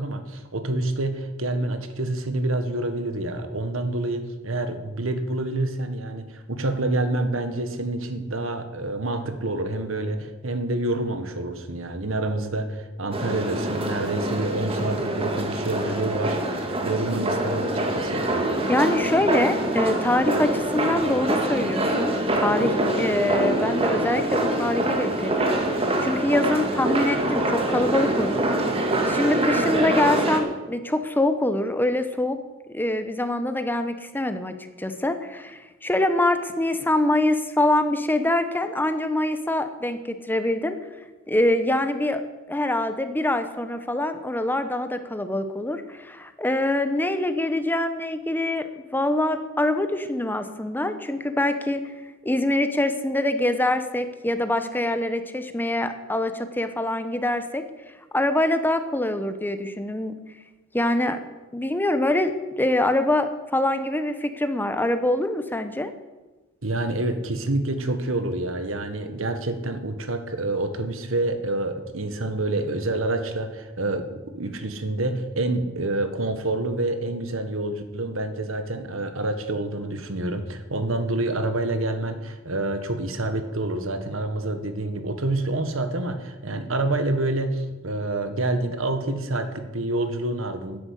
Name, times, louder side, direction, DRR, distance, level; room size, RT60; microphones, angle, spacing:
voice 1, 0.0-16.4 16.8-18.3 66.6-90.8, right 2 dB, 75° right, 8 dB, 1.5 m, -27 dB
sound 1, 13.1-30.4, right 1 dB, 30° right, 2.0 m, -25 dB
voice 2, 18.7-28.5 29.0-32.4 32.7-40.8 41.3-42.2 42.5-48.7 48.9-51.9 52.2-57.6 58.1-60.1 60.7-61.2 61.5-65.9, left 1 dB, 10° left, 9 dB, 0.9 m, -24 dB
10.5 x 10.5 x 8.2 m, 1.2 s
head